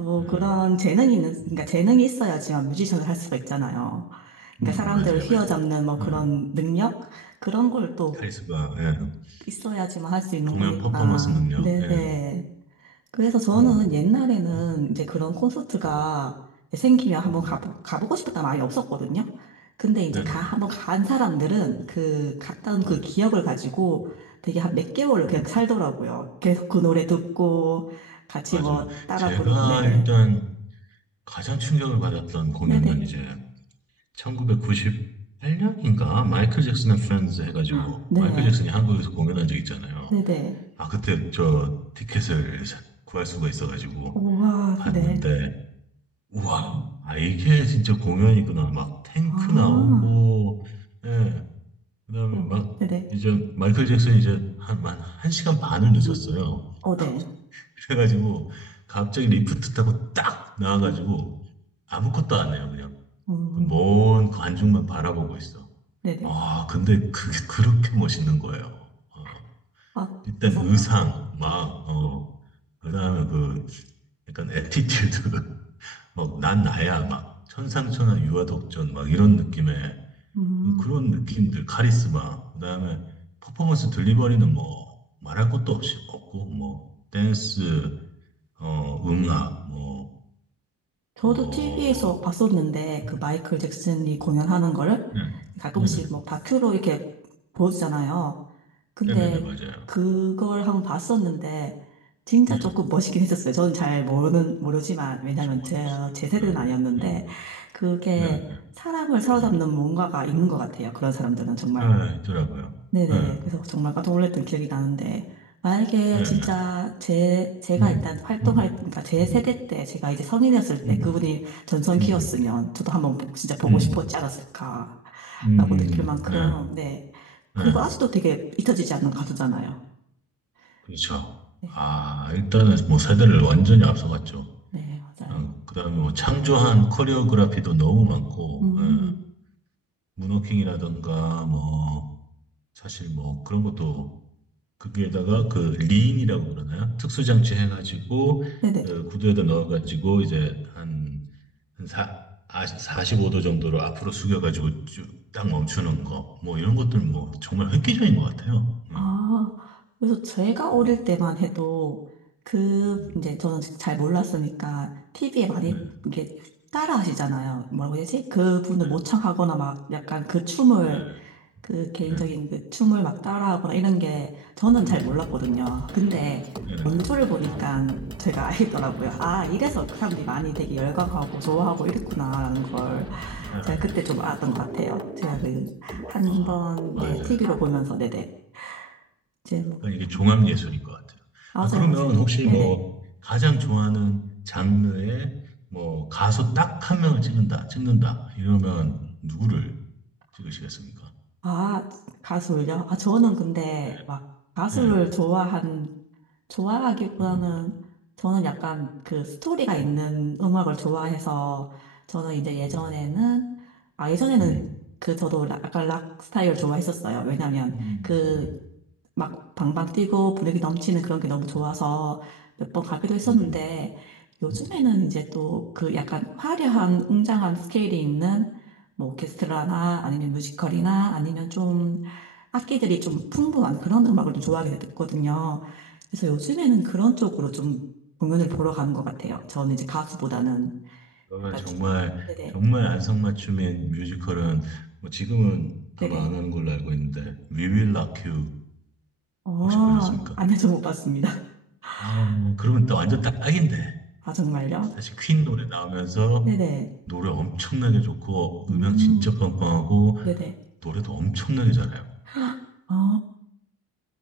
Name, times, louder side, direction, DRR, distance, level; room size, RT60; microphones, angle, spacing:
voice 1, 0.0-8.2 9.5-12.4 12.8-16.3 16.7-30.0 32.7-33.0 37.7-38.5 40.1-40.6 44.1-45.2 49.3-50.1 52.3-53.1 56.1-56.2 56.8-57.3 60.8-60.9 63.3-63.7 66.0-66.3 70.0-70.1 70.7-70.9 80.3-80.9 91.2-95.0 95.6-97.0 97.5-98.4 99.0-99.4 99.9-101.7 102.3-108.4 108.8-111.9 112.9-127.4 127.6-129.8 131.6-131.8 134.7-135.4 138.6-139.2 148.6-148.8 158.9-162.0 162.5-165.7 166.0-166.5 166.7-171.4 171.7-176.4 176.8-188.3 188.5-189.0 189.4-189.8 190.1-190.4 191.5-192.0 192.4-192.7 201.4-201.8 202.2-204.2 204.6-205.9 206.5-207.8 208.2-214.6 215.0-218.5 219.2-219.3 219.6-237.8 238.2-241.1 241.5-241.6 242.4-242.5 246.0-246.3 249.5-251.4 251.8-252.3 254.2-254.9 256.4-256.9 258.7-259.3 260.2-260.5 262.3-262.6 262.9-263.2, right 6 dB, 50° right, 2 dB, 2.2 m, -24 dB
voice 2, 4.6-5.4 6.0-6.2 8.2-9.4 10.5-12.1 13.5-13.8 15.9-16.0 17.3-17.5 20.1-20.5 22.8-23.0 25.3-25.4 28.5-28.9 29.2-30.4 31.3-33.4 34.2-35.0 35.4-40.1 40.8-42.8 43.1-44.1 44.8-45.5 46.3-50.5 51.0-51.4 52.1-52.7 53.1-56.6 57.0-57.1 57.5-61.3 61.9-62.9 63.6-65.7 66.2-68.8 69.1-69.4 70.3-72.2 72.8-73.8 74.3-75.4 75.8-77.2 77.5-79.9 80.6-83.0 83.4-84.8 85.2-86.8 87.1-87.9 88.6-90.1 91.2-92.1 95.1-95.3 95.7-96.1 99.1-99.8 102.5-102.6 105.6-106.0 106.4-106.6 107.0-107.1 108.2-108.4 109.4-109.5 111.8-112.7 113.1-113.3 116.1-116.5 117.8-118.0 118.4-118.6 119.2-119.4 120.8-121.1 122.0-122.3 123.6-124.0 125.4-126.6 127.5-127.9 130.9-131.3 131.7-134.5 135.3-139.1 140.2-142.0 142.8-144.1 144.8-148.6 148.8-151.2 151.8-152.1 152.5-155.1 155.3-159.1 163.0-163.2 165.7-165.8 170.9-171.0 172.0-172.2 174.9-175.0 176.7-176.9 177.4-177.6 179.1-179.2 183.5-183.9 186.3-186.5 187.0-187.4 189.8-191.0 191.4-192.8 193.2-194.2 194.5-195.3 195.7-199.7 200.4-201.1 203.9-204.0 204.7-204.9 207.2-207.5 209.8-209.9 212.6-213.1 214.4-214.6 217.7-218.5 223.3-223.6 224.5-224.6 241.3-245.7 246.0-248.5 249.6-250.2 252.0-253.9 255.0-256.4 257.1-260.3 260.8-262.0, right 3 dB, 30° right, 6 dB, 3.6 m, -23 dB
sound 1, 174.7-186.4 186.8-187.8, right 2 dB, 10° right, 3.8 m, -36 dB
22.5 x 17.0 x 9.8 m, 0.75 s
supercardioid pair, 50°, 43 cm